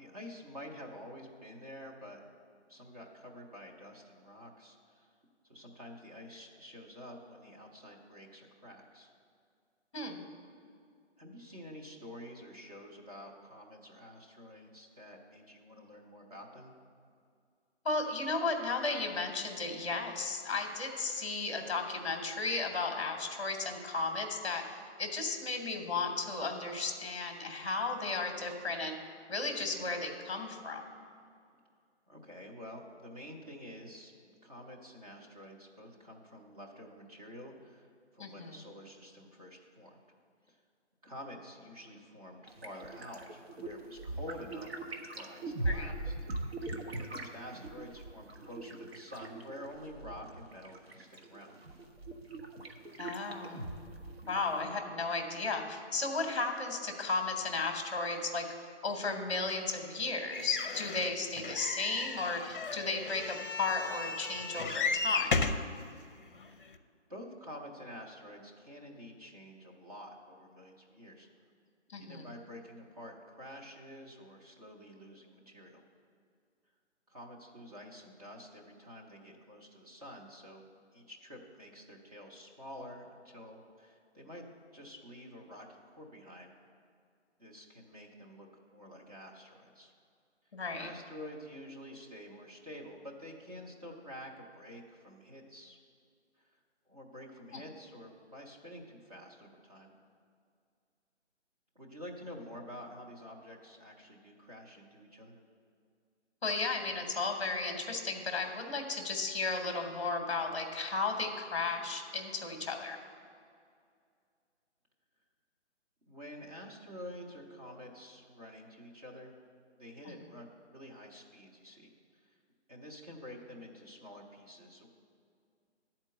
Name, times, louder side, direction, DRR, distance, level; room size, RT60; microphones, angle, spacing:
voice 1, 0.0-2.2 2.7-5.1 5.4-9.1 11.2-16.7 32.1-40.0 40.5-40.6 41.0-46.1 47.0-51.6 67.1-71.3 72.0-75.8 77.1-80.6 80.9-84.5 84.7-86.5 87.4-89.9 90.7-95.8 96.4-96.6 96.9-99.9 101.7-105.4 116.1-119.3 119.7-122.4 122.7-124.9, equal, 30° right, -2 dB, 1.2 m, -49 dB
voice 2, 9.9-10.2 17.8-29.0 29.3-30.8 38.2-38.5 45.6-45.9 53.0-53.9 54.3-58.5 58.8-65.3 71.9-72.3 90.5-90.9 97.5-97.6 106.4-113.0, left 3 dB, 25° left, 4 dB, 1.0 m, -34 dB
sound 1, 42.5-54.6, right 2 dB, 55° right, 1.1 m, -41 dB
sound 2, 60.3-65.7 66.4-66.5 66.7-66.8, left 4 dB, 45° left, 0.6 m, -34 dB
11.0 x 4.5 x 7.7 m, 2.3 s
hypercardioid pair, 170°, 36 cm